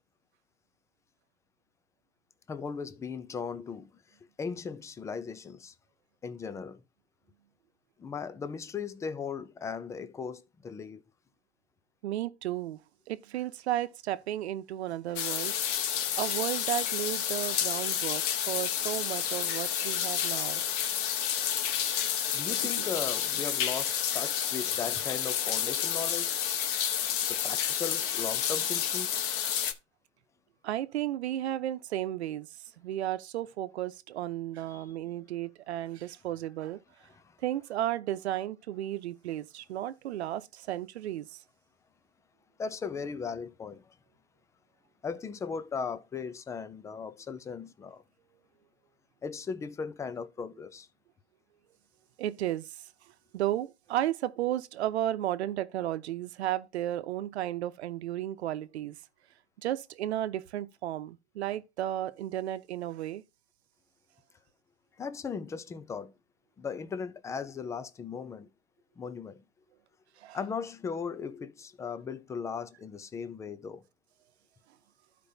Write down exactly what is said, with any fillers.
I've always been drawn to ancient civilizations in general. My, the mysteries they hold and the echoes they leave. Me too. It feels like stepping into another world, a world that laid the groundwork for so much of what we have now. Do you think uh, we have lost touch with that kind of foundation knowledge, the practical long term thinking? I think we have in same ways. We are so focused on the immediate and disposable. Things are designed to be replaced, not to last centuries. That's a very valid point. I have things about uh, upgrades and uh, obsolescence now. It's a different kind of progress. It is. Though I supposed our modern technologies have their own kind of enduring qualities, just in a different form, like the internet in a way. That's an interesting thought. The internet as a lasting moment, monument. I'm not sure if it's uh, built to last in the same way though.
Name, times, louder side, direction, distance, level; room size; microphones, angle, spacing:
voice 1, 2.5-3.9 4.4-5.7 6.2-6.8 8.0-11.0 22.3-26.4 27.3-29.1 34.7-35.2 37.1-37.4 42.6-43.8 45.0-48.0 49.2-50.9 65.0-66.1 66.6-68.5 69.0-69.4 70.3-73.8, left 5 dB, 10° left, 0.5 m, -37 dB
voice 2, 12.0-12.8 13.1-15.6 16.2-20.6 30.6-32.5 32.8-36.8 37.4-41.4 52.2-52.7 53.3-58.9 59.6-63.2 70.2-70.4, right 13 dB, 75° right, 0.9 m, -33 dB
sound 1, 15.2-29.7, left 9 dB, 50° left, 1.4 m, -30 dB
12.5 x 5.1 x 2.7 m
supercardioid pair, 140°, 33 cm